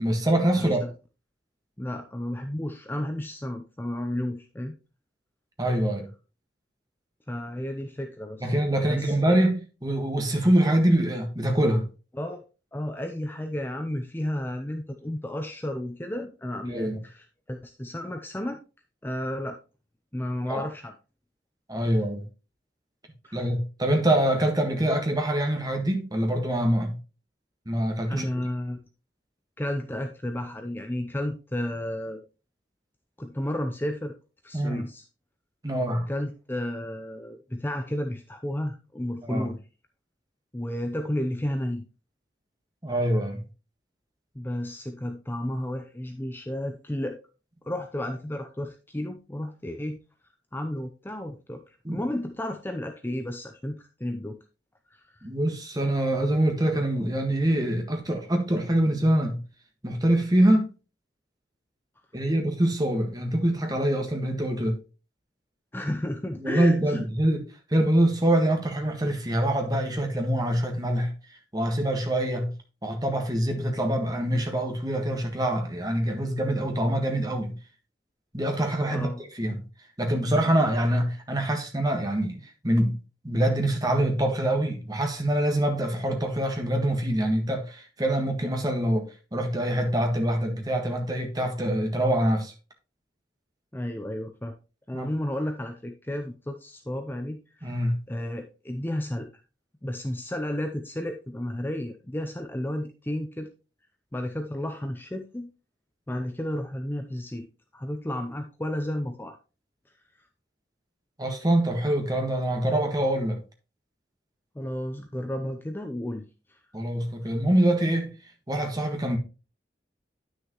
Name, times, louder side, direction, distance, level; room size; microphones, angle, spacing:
voice 1, 0.0-0.9 5.6-6.1 8.4-11.9 16.6-17.0 20.4-20.6 21.7-22.3 23.3-27.0 27.6-28.3 34.5-34.8 35.6-36.1 39.2-39.5 42.8-43.4 51.8-52.0 55.2-59.4 59.8-60.7 62.1-64.8 66.4-71.1 71.5-72.5 72.8-77.6 78.3-79.1 79.3-79.6 80.0-83.0 83.2-89.1 89.3-92.5 94.9-95.1 97.6-98.0 111.2-113.4 116.7-118.2 118.5-119.2, right 1 dB, 20° right, 1.6 m, -25 dB
voice 2, 0.5-0.9 1.8-4.7 7.3-8.5 8.9-9.4 12.1-12.4 12.7-18.6 19.0-19.6 20.1-20.9 23.2-23.5 28.1-28.8 29.6-32.2 33.2-34.1 34.4-35.0 36.1-39.6 40.5-41.9 44.3-47.2 47.6-50.0 50.5-54.4 54.9-55.1 65.7-67.0 78.9-79.2 93.7-94.5 94.9-97.8 98.1-99.4 99.8-103.5 104.1-105.5 106.1-107.5 107.7-109.4 114.6-116.2 116.5-116.6, left 1 dB, 10° left, 0.6 m, -32 dB
10.0 x 6.4 x 3.0 m
head